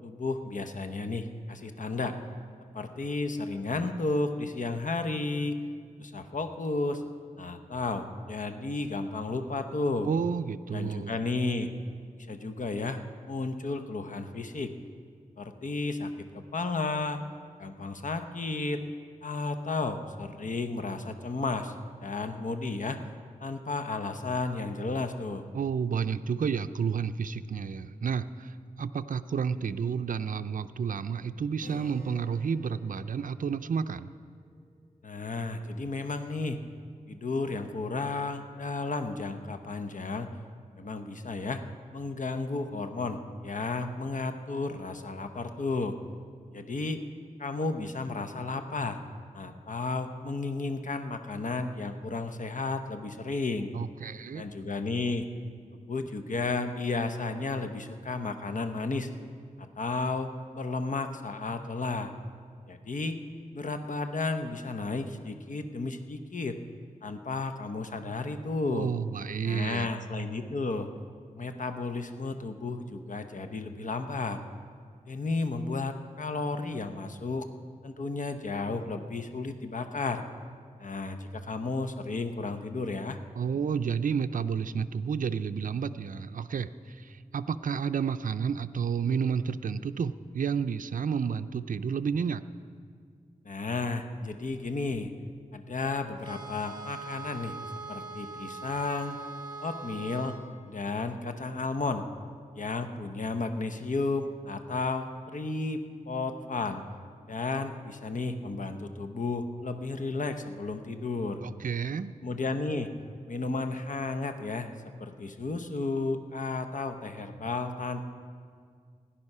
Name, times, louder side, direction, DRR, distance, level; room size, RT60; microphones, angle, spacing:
voice 1, 0.0-2.2 2.7-5.6 6.0-7.0 7.4-10.1 10.7-11.7 12.3-13.0 13.3-14.7 15.4-17.2 17.6-18.8 19.2-21.7 22.0-23.0 23.4-25.4 35.0-36.6 37.1-40.3 40.8-41.6 41.9-46.0 46.5-47.0 47.4-49.0 49.3-53.7 54.3-55.3 55.9-59.1 59.6-62.1 62.7-63.2 63.5-66.6 67.0-68.9 69.4-70.9 71.4-74.4 75.1-77.5 77.8-80.2 80.8-83.2 93.4-95.1 95.5-97.6 97.9-99.2 99.6-100.3 100.7-102.1 102.5-106.8 107.3-111.4 112.2-112.9 113.3-114.7 115.0-118.0, left 3 dB, 60° left, 7 dB, 0.9 m, -33 dB
voice 2, 10.1-11.2 25.5-34.1 53.7-54.4 68.7-69.9 83.4-92.4 111.4-112.1, right 6 dB, 65° right, 11 dB, 0.4 m, -31 dB
Acoustic guitar, 31.6-35.3, left 1 dB, 85° left, 1.9 m, -51 dB
sound 1, 96.2-100.4, right 3 dB, 30° right, 1.8 m, -41 dB
17.0 x 10.5 x 5.5 m, 2.1 s
wide cardioid pair, 80°, 15 cm